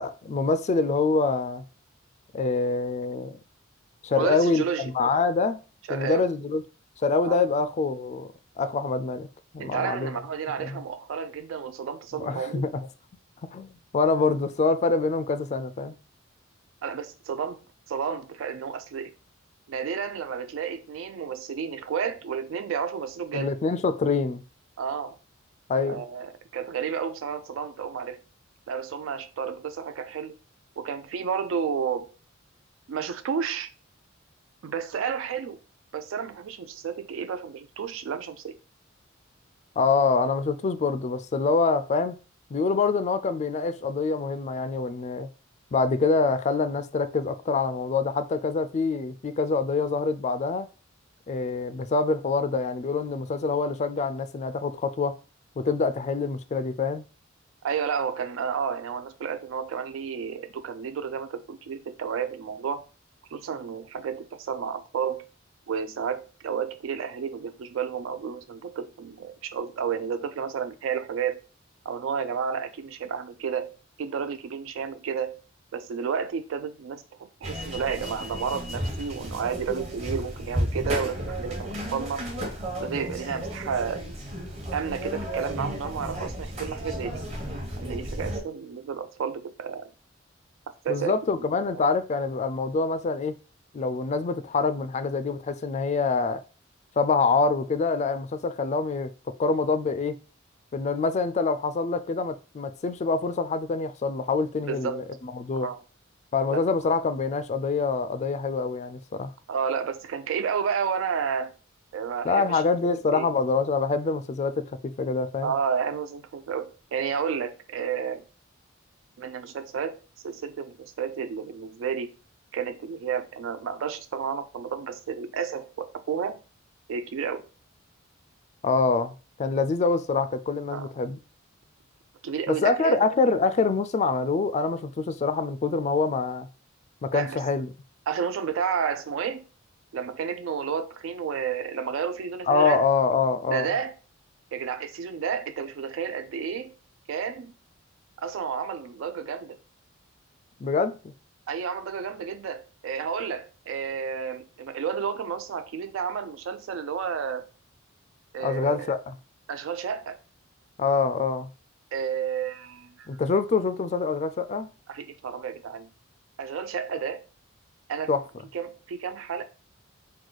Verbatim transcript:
الممثل اللي هو آه، مدرس شرقاوي اللي كان الجيولوجي. معاه ده، المدرس شرقاوي. الدروس شرقاوي ده اه. يبقى اخو اخو احمد مالك انت عارف ان معلومة. المعلومه دي انا عارفها مؤخرا جدا واتصدمت صدمه عمري. وانا برضه، بس هو الفرق بينهم كذا سنة، فاهم. انا بس اتصدمت اتصدمت فانه اصل نادرا لما بتلاقي اتنين ممثلين اخوات والاثنين بيعرفوا يمثلوا بجد. الاتنين شاطرين. اه. ايوه. فكانت غريبه قوي بصراحه، اتصدمت اول ما عرفت. لا بس هم شطار، المدرسة كان حلو. وكان في برضو ما شفتوش بس قالوا حلو، بس انا ما بحبش المسلسلات الكئيبه فما شفتوش لام شمسيه. اه انا ما شفتوش برضه، بس اللي هو فاهم، بيقولوا برضه ان هو كان بيناقش قضية مهمة يعني، وان بعد كده خلى الناس تركز اكتر على الموضوع ده، حتى كذا في في كذا قضية ظهرت بعدها إيه، بسبب الحوار ده يعني. بيقولوا ان المسلسل هو اللي شجع الناس انها تاخد خطوة وتبدأ تحل المشكلة دي، فاهم. ايوه لا هو كان اه يعني هو الناس كلها قالت ان هو كمان ليه دو كان ليه دور زي ما انت بتقول كبير في التوعيه في الموضوع، خصوصا ان الحاجات دي بتحصل مع اطفال. وساعات اوقات كتير الاهالي ما بياخدوش بالهم او بيقولوا مثلا ده طفل مش قصد، او يعني ده طفل مثلا بيتهيأ حاجات، او ان هو يا جماعه لا اكيد مش هيبقى عامل كده، اكيد ده راجل كبير مش هيعمل كده. بس دلوقتي ابتدت الناس تحس انه لا يا جماعه ده مرض نفسي، وانه عادي راجل كبير ممكن يعمل كده، ولازم نحترم اطفالنا. ابتدى يبقى لينا مساحه امنه كده في الكلام معاهم، ان هم يعرفوا اصلا يحكوا لنا حاجات زي دي، ان دي حاجه اساسا بالنسبه للاطفال بتبقى حساسه بالظبط. اكيد. وكمان انت عارف يعني بيبقى الموضوع مثلا ايه، لو الناس بتتحرج من حاجة زي دي وبتحس ان هي شبه عار وكده، لا المسلسل خلاهم يفكروا الموضوع بايه، بان مثلا انت لو حصل لك كده ما ت- ما تسيبش بقى فرصة لحد تاني يحصل له، حاول تنهي ال- بالظبط. الموضوع. اه. بس فالمسلسل بصراحة كان بيناقش قضية قضية حلوة قوي يعني الصراحة. اه لا بس كان كئيب قوي بقى، وانا ما لا بحبش الحاجات دي المسلسلات الصراحة ما الكئيبه. بقدرهاش، انا بحب المسلسلات الخفيفة كده، فاهم. اه يعني مسلسلات خفيفه قوي، يعني اقول لك آه من المسلسلات سلسله المسلسلات اللي بالنسبه لي كانت اللي هي انا ما اقدرش استغنى عنها في رمضان، بس للاسف وقفوها. آه، كبير قوي. اه كان لذيذ قوي الصراحة، كانت كل الناس اه. بتحبه. كبير قوي بس ده اخر كان. اخر اخر موسم عملوه انا ما شفتوش الصراحة، من كتر ما هو ما ما كانش اخر حلو. اخر موسم بتاع اسمه ايه، لما كان ابنه اللي هو التخين ولما غيروا فيه دون اه الزرع. اه اه ده اه. ده يا جدع السيزون ده انت مش متخيل قد ايه كان. اصلا هو عمل ضجه جامده. بجد. ايوه عمل ضجه جامده جدا. أه هقول لك أه الواد اللي هو كان ممثل مع الكبير ده عمل مسلسل اللي هو اشغال أه شقة. اشغال شقه. اه اه. أه انت شفته شفته مسلسل اشغال شقة؟ في ايه يا جدعان، اشغال شقه ده انا في تحفة. كام في كام حلقه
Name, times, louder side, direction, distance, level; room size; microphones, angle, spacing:
voice 1, 0.0-1.6 2.3-3.4 4.0-5.6 5.9-6.6 7.0-8.3 8.6-9.3 9.5-10.1 10.6-10.8 12.1-12.9 13.5-16.0 23.3-24.4 25.7-26.0 39.8-42.2 42.5-45.3 45.7-50.7 51.3-55.2 55.6-57.0 90.9-93.3 93.7-96.4 97.0-99.1 99.4-100.2 100.7-105.7 106.3-109.3 112.2-115.5 128.6-129.1 129.4-131.2 132.5-136.5 137.0-137.7 142.5-143.7 150.6-151.1 158.4-159.2 160.8-161.5 163.1-164.7 168.1-168.2, left 4 dB, 35° left, 0.3 m, -25 dB
voice 2, 4.2-4.9 5.9-6.3 7.2-7.3 9.6-12.7 16.8-17.6 17.9-19.1 19.7-23.5 24.8-25.2 25.8-28.2 28.7-30.3 30.8-32.1 32.9-33.7 34.6-35.6 35.9-38.6 57.6-62.8 63.3-65.3 65.7-71.4 71.9-75.4 75.7-82.3 82.8-84.1 84.7-87.3 87.8-89.9 90.8-91.2 91.6-91.8 104.7-105.1 105.5-105.8 106.5-106.6 109.5-111.5 111.9-113.3 115.4-118.2 119.2-122.2 122.5-126.4 126.9-127.5 130.7-130.9 132.2-133.1 137.1-137.4 138.1-139.4 139.9-142.8 143.5-144.0 144.5-146.7 147.1-147.5 148.2-149.6 151.5-157.5 158.3-158.9 159.5-160.2 161.9-163.1 164.9-165.9 166.4-167.3 167.9-168.1 168.5-169.4, right 7 dB, 80° right, 0.4 m, -31 dB
sound 1, 77.4-88.4, equal, 35° right, 1.0 m, -33 dB
4.7 x 2.2 x 3.9 m
head